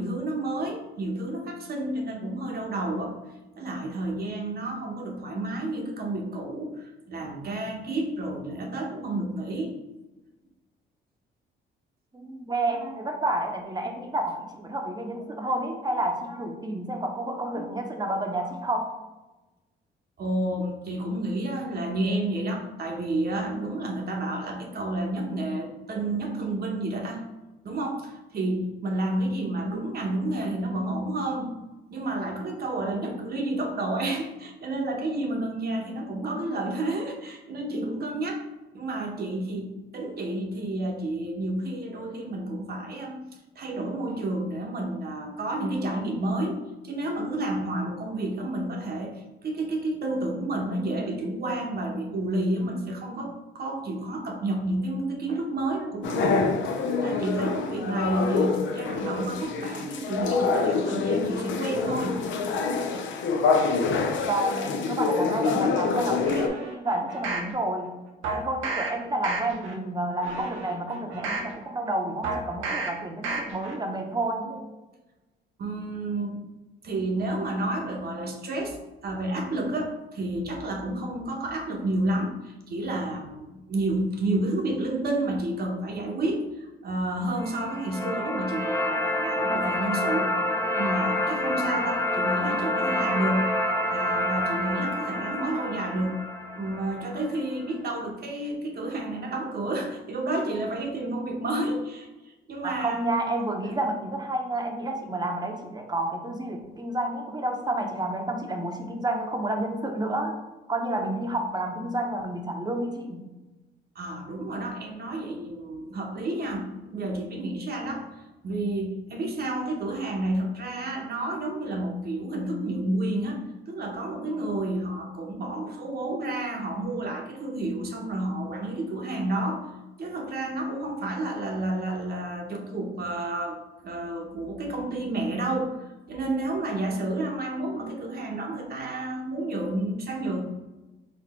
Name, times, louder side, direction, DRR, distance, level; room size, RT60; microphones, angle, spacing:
voice 1, 0.0-3.2 3.6-9.7 20.2-27.3 27.6-31.6 31.9-38.5 38.7-43.2 43.6-46.6 46.8-56.6 57.0-62.2 75.6-76.4 76.8-78.8 79.0-90.3 90.7-93.5 93.9-96.3 96.6-102.1 102.5-103.0 103.6-103.8 113.9-118.1 118.4-129.7 130.0-133.6 133.8-135.8 136.1-140.4, right 1 dB, 50° right, 2 dB, 0.9 m, -30 dB
voice 2, 12.1-18.9 36.2-36.8 64.2-67.9 68.3-74.7 102.6-110.4 110.7-113.2, right 1 dB, 20° right, 3 dB, 0.8 m, -30 dB
funduk washing cooking and trading medina marrakesh, 56.0-66.5, left 4 dB, 70° left, 0.6 m, -26 dB
sound 1, 66.2-67.5 68.2-68.9 69.2-69.7 70.2-71.5 72.2-72.9 73.2-73.7 74.1-74.2, right 3 dB, 85° right, 0.8 m, -32 dB
Whisper Too Quiet, 87.4-97.4, left 1 dB, 15° left, 0.6 m, -28 dB
4.3 x 2.4 x 4.2 m, 1.1 s
cardioid pair, 90°, 20 cm